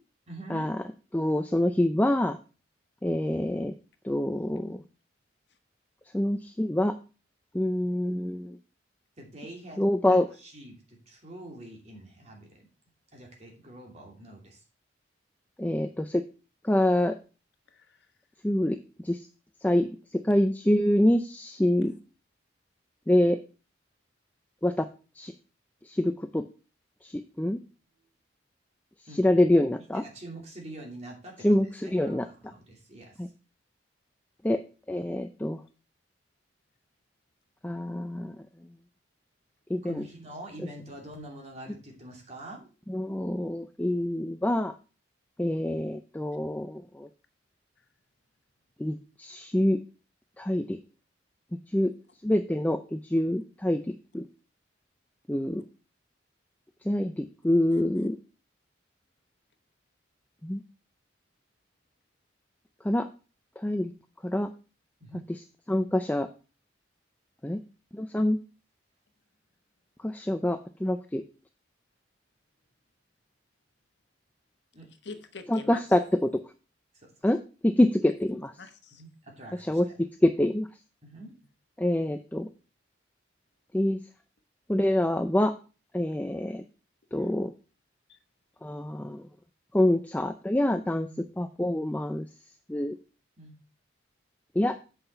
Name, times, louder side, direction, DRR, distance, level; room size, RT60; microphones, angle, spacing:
voice 1, 0.3-0.7 9.2-12.7 13.1-14.6 29.1-29.2 29.9-31.6 31.8-33.2 39.8-42.7 65.0-65.3 74.7-74.9 76.9-77.1 78.9-79.8 81.0-81.3 91.1-91.2 93.4-93.6, right 1 dB, 35° right, 0 dB, 2.7 m, -45 dB
voice 2, 1.1-2.4 3.0-3.7 4.0-4.8 6.1-6.9 7.5-8.6 9.8-10.3 15.6-16.2 16.6-17.2 18.4-18.8 19.0-19.2 19.6-19.9 20.2-21.9 23.1-23.4 24.6-24.9 25.2-25.3 25.9-26.4 27.0-27.6 29.1-30.0 31.4-32.3 33.2-33.3 34.4-34.6 34.9-35.6 37.6-38.4 39.7-40.1 42.9-44.7 45.4-47.1 48.8-49.8 50.4-50.8 51.7-51.9 52.2-53.8 54.1-54.2 55.3-55.6 56.9-58.2 60.4-60.6 62.8-63.1 63.6-63.9 64.2-64.5 65.3-65.4 65.7-66.3 67.4-67.6 67.9-68.4 70.0-71.2 75.5-76.4 77.2-78.5 79.7-79.9 80.2-80.7 81.8-82.5 83.7-84.0 84.7-85.5 85.9-86.6 87.1-87.5 88.6-89.2 89.7-91.1 91.4-92.3 92.7-93.0 94.6-94.8, left 1 dB, 10° left, 8 dB, 0.4 m, -26 dB
voice 3, 17.7-18.1 21.9-22.0 57.7-57.8 70.1-70.2 75.0-75.8 78.6-79.0 88.1-88.2, left 4 dB, 60° left, 8 dB, 1.1 m, -44 dB
8.1 x 5.8 x 5.5 m, 0.33 s
head